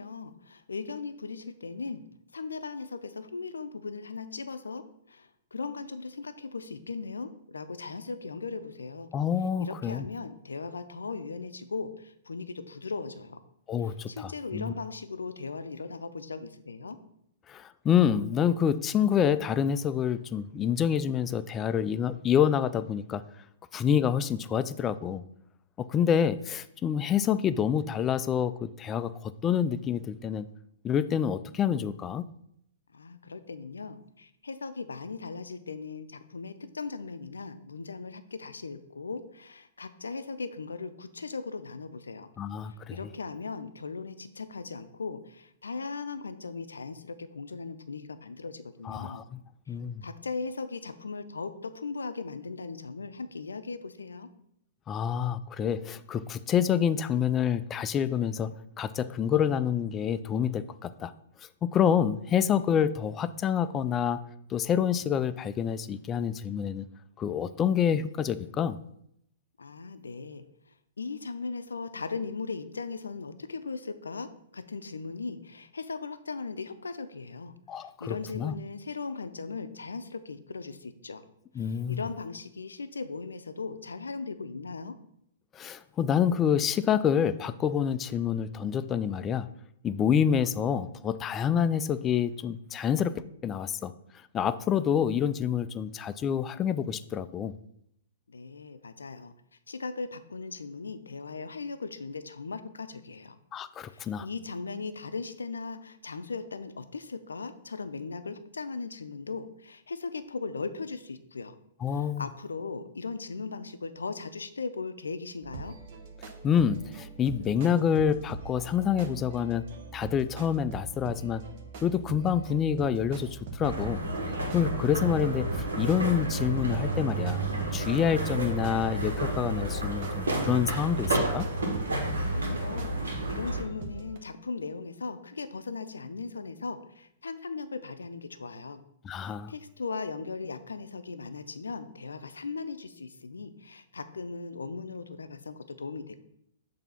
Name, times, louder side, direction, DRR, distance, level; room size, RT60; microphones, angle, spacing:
voice 1, 0.0-2.1 2.3-9.1 9.6-13.4 13.8-17.0 32.9-42.3 42.7-49.2 50.0-54.3 69.6-70.5 71.0-81.2 81.6-84.9 98.3-99.3 99.7-103.4 103.9-111.6 111.9-115.7 132.3-138.8 139.2-146.2, left 4 dB, 80° left, 11 dB, 0.5 m, -38 dB
voice 2, 9.1-10.1 13.7-14.7 17.5-23.2 23.7-25.2 25.8-30.5 30.8-32.3 42.4-43.0 48.9-49.4 49.7-50.0 54.9-58.5 58.8-61.1 61.6-64.2 64.5-66.9 67.2-68.8 77.7-78.5 81.6-82.0 85.5-89.5 89.8-93.9 94.3-97.5 103.5-104.3 111.8-112.3 116.4-119.6 119.9-121.4 121.8-124.0 124.5-131.5 139.0-139.5, left 8 dB, 25° left, 13 dB, 0.3 m, -27 dB
sound 1, 115.4-134.2, right 4 dB, 50° right, 0.9 m, -42 dB
sound 2, 123.6-133.6, right 1 dB, 75° right, 1.4 m, -31 dB
6.8 x 2.8 x 5.6 m, 0.74 s
figure-of-eight pair, 115°, 0 cm